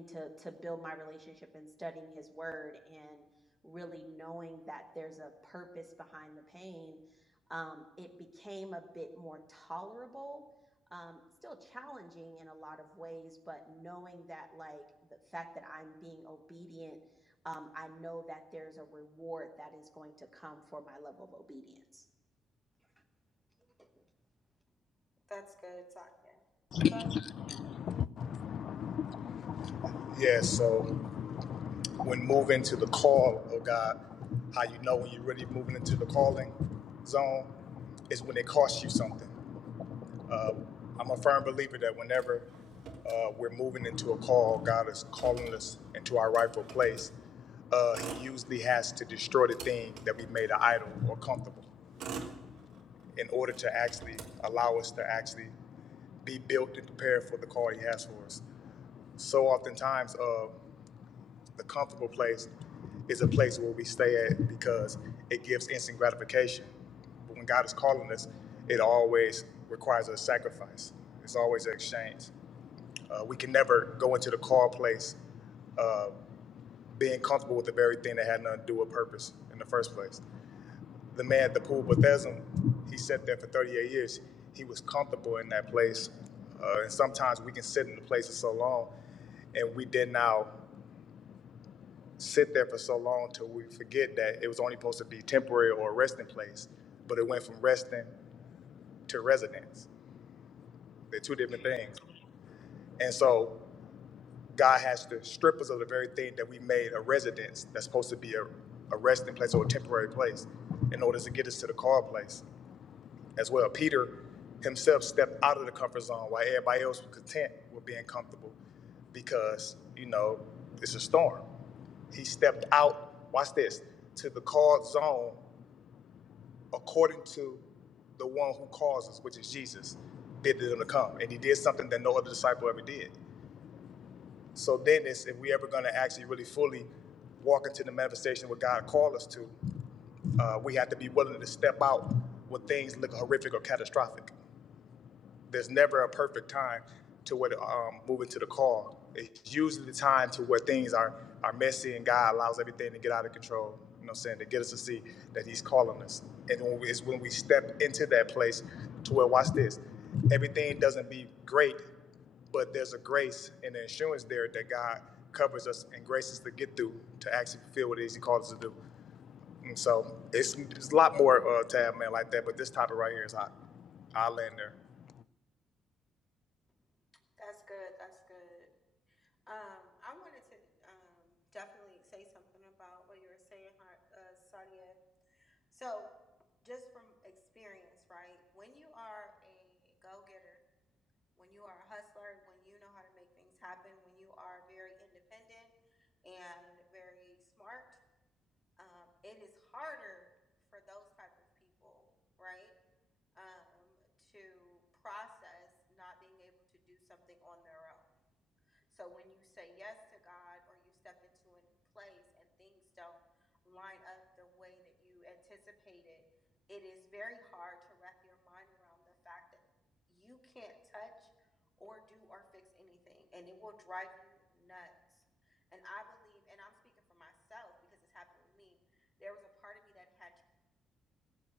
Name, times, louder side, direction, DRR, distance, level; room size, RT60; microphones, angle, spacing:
voice 1, 0.0-3.3 3.6-10.4 10.9-14.8 15.1-17.0 17.2-22.0 23.8-23.9, right 1 dB, 5° right, 3 dB, 1.2 m, -47 dB
voice 2, 25.3-26.4 26.9-27.0 177.4-178.7 179.2-185.0 185.3-186.1 186.6-190.6 191.4-195.7 196.0-197.9 198.8-200.3 200.7-201.3 201.6-202.1 202.4-202.7 203.3-206.5 206.9-208.0 208.7-211.7 211.9-213.2 213.6-215.6 215.8-216.2 216.7-219.4 220.1-221.3 221.8-226.7 227.1-227.7 228.1-230.3, left 2 dB, 15° left, 3 dB, 2.2 m, -53 dB
voice 3, 26.7-27.2 27.5-61.3 61.7-123.8 124.2-125.4 126.4-127.6 128.2-144.5 145.0-145.2 145.4-161.7 162.5-165.0 165.3-174.7, left 8 dB, 65° left, 19 dB, 0.4 m, -32 dB
Motor vehicle (road), 42.1-43.7 44.0-44.1 44.4-47.1 47.8-48.8 49.2-51.0 51.6-53.0 53.5-55.0, right 5 dB, 80° right, 1.5 m, -46 dB
16.5 x 7.4 x 9.6 m, 1.1 s
cardioid pair, 90°, 0 cm